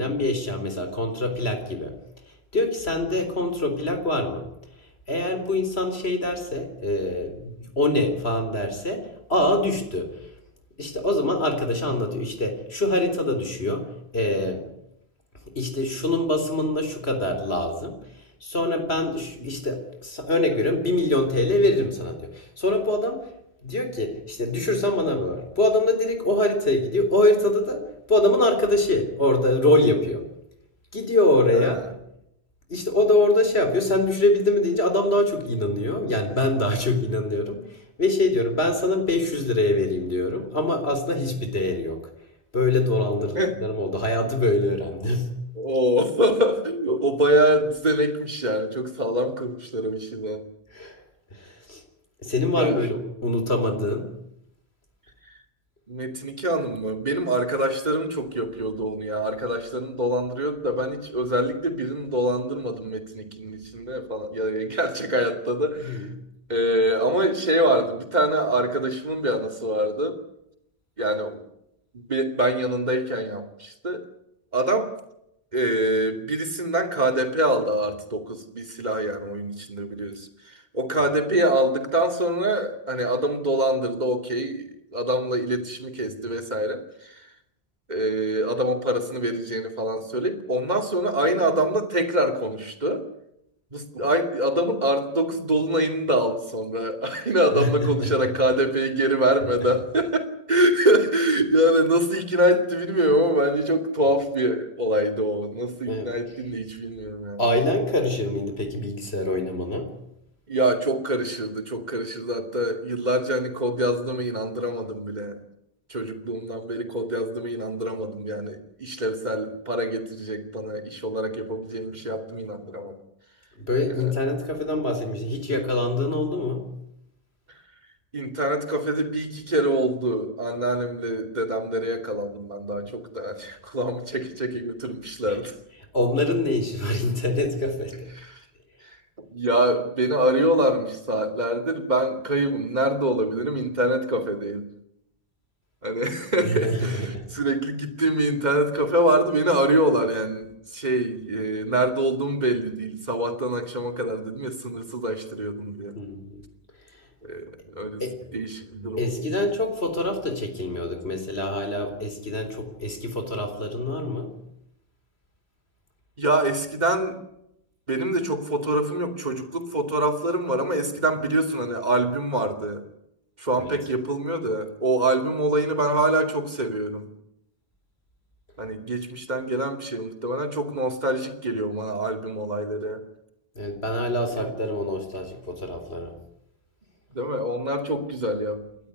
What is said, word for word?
bir eşya, mesela kontraplak gibi. Diyor ki sende kontraplak var mı? Eğer bu insan şey derse, e, o ne falan derse, aa düştü. İşte o zaman arkadaşa anlatıyor. İşte şu haritada düşüyor. E, işte şunun basımında şu kadar lazım. Sonra ben işte örnek veriyorum bir milyon T L veririm sana diyor. Sonra bu adam diyor ki işte düşürsen bana ver. Bu adam da direkt o haritaya gidiyor. O haritada da bu adamın arkadaşı orada rol yapıyor. Gidiyor oraya. İşte o da orada şey yapıyor. Sen düşürebildin mi deyince adam daha çok inanıyor. Yani ben daha çok inanıyorum. Ve şey diyorum, ben sana beş yüz liraya vereyim diyorum. Ama aslında hiçbir değeri yok. Böyle dolandırdıklarım oldu. Hayatı böyle öğrendim. Oo. O bayağı düzenekmiş yani. Çok sağlam kılmışlar o işini. Senin var mı böyle unutamadığın? Metin iki Hanım mı? Benim arkadaşlarım çok yapıyordu onu ya. Arkadaşlarını dolandırıyordu da ben hiç özellikle birini dolandırmadım Metin iki'nin içinde falan. Ya gerçek hayatta da. Ee, ama şey vardı. Bir tane arkadaşımın bir anısı vardı. Yani ben yanındayken yapmıştı. Adam e, birisinden K D P aldı, artı dokuz bir silah yani oyun içinde biliyorsun. O K D P'yi aldıktan sonra hani adamı dolandırdı, okey. Adamla iletişimi kesti vesaire. Ee, adamın parasını vereceğini falan söyleyip ondan sonra aynı adamla tekrar konuştu. Bu aynı adamın artı dokuz dolunayını da aldı sonra. Aynı adamla konuşarak K D P'yi geri vermeden. Yani nasıl ikna etti bilmiyorum ama bence çok tuhaf bir olaydı o. Nasıl ikna evet. ettiğini de hiç bilmiyorum yani. Ailen karışır mıydı peki bilgisayar oynamana? Ya çok karışırdı, çok karışırdı. Hatta yıllarca hani kod yazdığımı inandıramadım bile. Çocukluğumdan beri kod yazdığımı inandıramadım yani. İşlevsel, para getirecek bana, iş olarak yapabileceğim bir şey yaptığımı inandıramadım. Böyle yani, internet kafeden bahsetmiştin. Hiç yakalandığın oldu mu? İnternet kafede bir iki kere oldu. Anneannemle dedemlere yakalandım ben daha çok da. Yani kulağımı çeke çeke götürmüşlerdi. Onların ne işi var internet kafede? Ya beni arıyorlarmış saatlerdir. Ben kaybım. Nerede olabilirim? İnternet kafedeyim. Hani sürekli gittiğim bir internet kafe vardı. Beni arıyorlar yani. Şey, e, nerede olduğum belli değil. Sabahtan akşama kadar dedim ya, sınırsız açtırıyordum diye. E, öyle e, değişik bir durum. Eskiden çok fotoğraf da çekilmiyorduk. Mesela hala eskiden çok eski fotoğrafların var mı? Ya eskiden benim de çok fotoğrafım yok. Çocukluk fotoğraflarım var ama eskiden biliyorsun hani albüm vardı. Şu an evet. pek yapılmıyor da o albüm olayını ben hala çok seviyorum. Hani geçmişten gelen bir şey muhtemelen, çok nostaljik geliyor bana albüm olayları. Evet, ben hala saklarım o nostaljik fotoğrafları. Değil mi? Onlar çok güzel ya.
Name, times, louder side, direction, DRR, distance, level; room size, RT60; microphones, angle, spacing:
voice 1, 0.0-2.0 2.5-4.4 5.1-10.3 10.8-13.9 14.1-14.7 15.6-18.0 18.4-23.3 23.6-30.3 30.9-31.8 32.7-42.1 42.5-45.3 50.7-51.0 51.3-51.8 52.2-54.1 65.8-66.1 97.5-98.1 105.9-106.1 107.4-109.9 123.6-126.6 135.3-135.4 135.9-138.0 146.4-147.2 156.0-156.4 158.0-158.2 159.0-164.3 173.6-173.7 183.6-186.1, left 2 dB, 80° left, 7 dB, 4.2 m, -24 dB
voice 2, 31.5-31.8 43.3-43.6 45.6-50.5 52.5-52.8 55.9-66.1 66.5-70.2 71.0-71.4 71.9-74.0 74.5-74.9 75.5-87.3 87.9-93.0 93.7-107.4 110.5-115.4 115.9-123.0 124.0-124.1 128.1-135.5 138.2-138.4 138.8-144.7 145.8-156.0 157.2-158.0 158.3-159.3 166.2-167.2 167.9-172.8 173.4-177.1 178.6-183.0 187.1-188.6, right 1 dB, 45° right, 5 dB, 2.7 m, -25 dB
29.0 x 12.5 x 9.7 m, 0.79 s
omnidirectional pair, 1.1 m